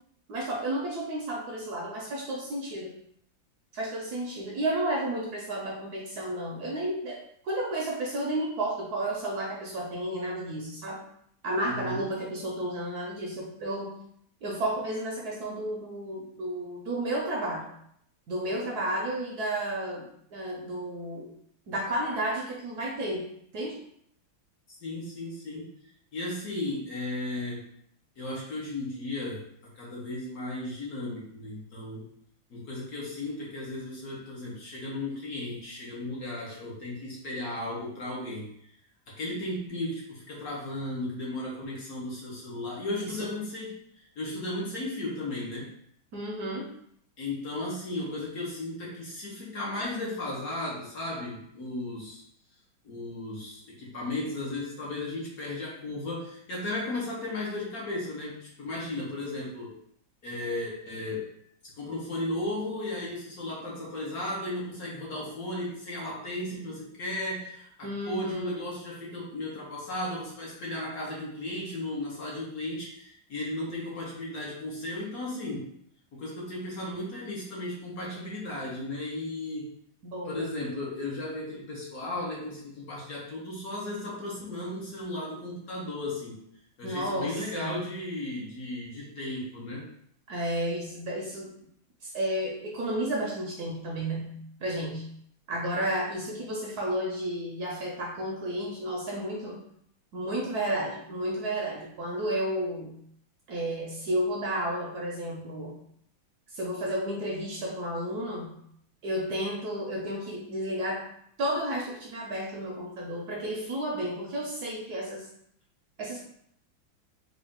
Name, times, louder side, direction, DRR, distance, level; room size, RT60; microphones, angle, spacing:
voice 1, 0.3-3.0 3.7-7.2 7.4-11.0 11.4-13.9 14.4-17.7 18.3-21.3 21.7-23.8 43.0-43.2 46.1-46.7 67.8-68.6 80.0-80.4 86.8-87.9 90.3-91.5 92.0-95.1 95.5-99.6 100.1-103.0 103.5-105.8 106.5-108.6 109.0-111.0 111.4-115.2 116.0-116.2, right 1 dB, 65° right, -2 dB, 1.0 m, -32 dB
voice 2, 11.6-12.0 24.8-25.7 26.1-27.6 28.2-29.4 29.7-32.1 32.5-38.7 39.1-45.7 47.2-52.2 52.8-59.8 60.2-61.3 61.6-75.7 76.1-79.7 80.2-86.4 86.8-89.9, left 2 dB, 60° left, -4 dB, 1.1 m, -35 dB
3.9 x 2.4 x 3.5 m, 0.69 s
omnidirectional pair, 2.1 m